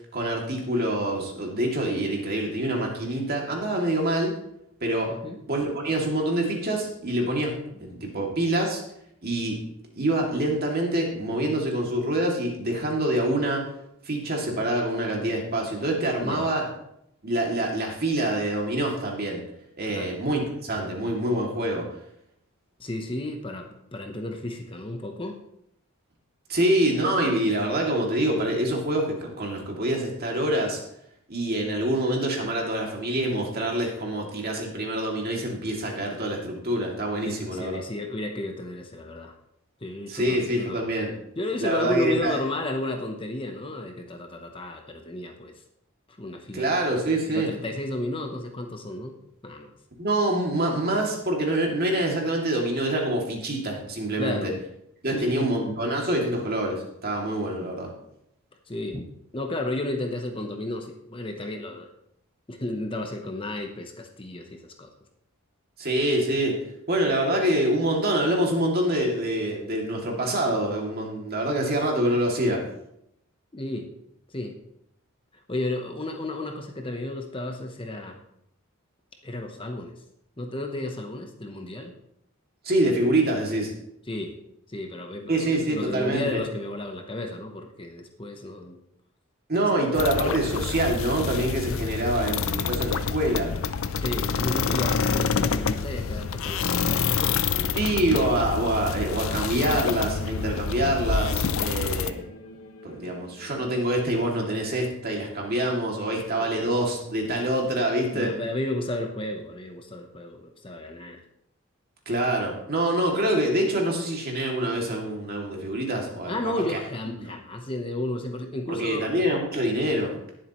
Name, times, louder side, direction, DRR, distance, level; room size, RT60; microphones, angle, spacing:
voice 1, 0.1-4.3 4.8-5.2 5.5-8.8 9.2-9.6 10.0-13.7 14.1-16.7 17.2-19.4 19.8-21.9 26.5-30.8 31.3-37.8 40.1-41.1 41.6-42.4 46.5-47.5 50.0-54.5 55.0-57.9 65.8-66.6 66.9-72.6 82.6-83.7 85.3-86.4 89.5-93.5 97.8-102.2 102.8-108.4 112.1-116.8 117.2-117.3 118.7-120.1, right 1 dB, 45° right, 0 dB, 2.5 m, -26 dB
voice 2, 16.2-16.5 19.9-20.1 22.8-25.4 37.2-39.3 39.8-40.9 41.4-45.5 46.2-46.8 47.2-49.7 54.2-54.5 55.1-55.5 58.7-59.0 59.3-61.9 62.5-64.9 73.5-73.9 74.3-74.6 75.5-78.2 79.2-79.9 80.4-81.9 84.1-84.4 84.7-88.8 89.5-89.8 94.0-98.4 103.0-103.1 106.0-106.5 108.1-111.2 116.3-119.1, left 1 dB, 25° left, 4 dB, 0.8 m, -33 dB
sound 1, 89.9-102.1, left 6 dB, 65° left, 0.5 m, -27 dB
sound 2, 99.3-104.4, equal, 85° left, 1.4 m, -44 dB
18.5 x 7.5 x 3.1 m, 0.76 s
head